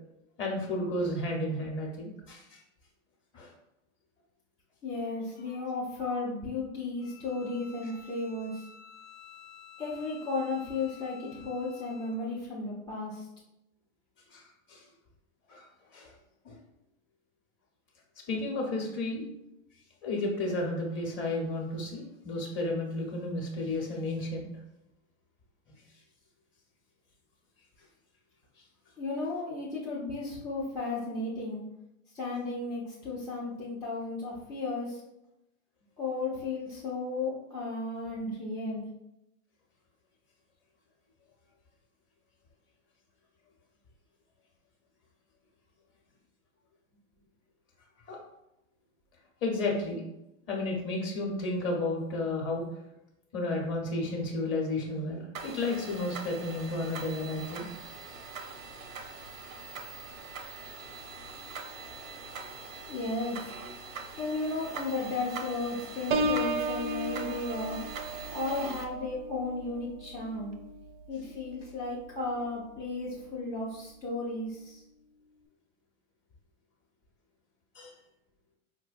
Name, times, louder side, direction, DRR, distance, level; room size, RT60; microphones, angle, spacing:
voice 1, 0.4-2.6 3.3-3.5 14.3-14.8 15.5-15.6 15.9-16.1 16.4-16.5 18.3-19.2 20.0-24.5 48.1-48.2 49.4-50.0 50.5-52.7 53.3-57.7 77.7-77.9, left 2 dB, 30° left, -1 dB, 1.0 m, -32 dB
voice 2, 4.8-8.6 9.8-13.3 29.0-31.6 32.1-35.0 36.0-38.9 62.8-63.4 64.2-67.8 68.3-70.5 71.1-74.8, left 3 dB, 10° left, -7 dB, 0.3 m, -34 dB
Bowed string instrument, 7.0-12.2, left 7 dB, 80° left, 1.0 m, -52 dB
sound 1, 55.3-68.8, right 4 dB, 85° right, 0.6 m, -43 dB
Piano, 66.1-71.7 72.2-72.5, right 1 dB, 50° right, 0.5 m, -35 dB
4.6 x 2.1 x 2.5 m, 0.88 s
hypercardioid pair, 105°, 40 cm